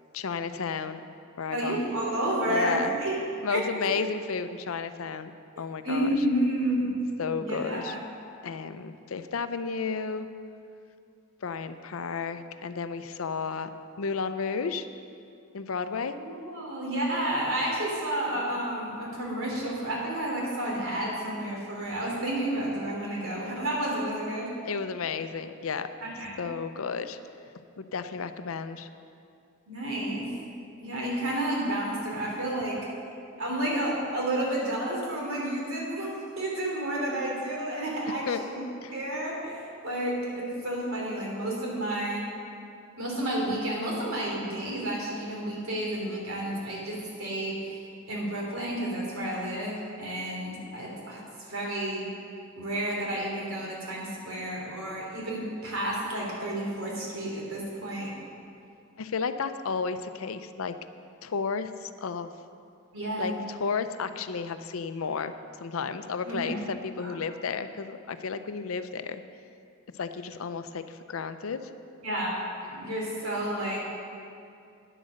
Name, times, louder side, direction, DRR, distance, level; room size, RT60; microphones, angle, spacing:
voice 1, 0.1-1.0 1.4-1.8 2.5-3.0 3.4-5.3 5.6-6.1 7.2-8.0 8.4-10.3 11.4-13.7 14.0-14.9 15.5-16.1 24.6-25.9 26.4-27.2 27.8-28.9 38.3-38.4 38.8-39.0 59.0-60.7 61.2-62.3 63.2-65.3 65.6-69.2 69.9-71.6, left 5 dB, 85° left, 11 dB, 0.5 m, -32 dB
voice 2, 1.5-3.2 3.5-3.9 5.8-6.9 7.3-8.0 16.2-24.5 26.0-26.3 29.7-30.3 30.8-32.8 33.4-38.6 38.9-42.2 43.0-47.8 48.1-51.2 51.5-52.1 52.6-58.1 62.9-63.4 66.2-66.6 67.0-67.1 72.0-72.4 72.6-73.8, right 1 dB, 85° right, -3 dB, 3.2 m, -31 dB
10.0 x 7.9 x 6.4 m, 2.4 s
head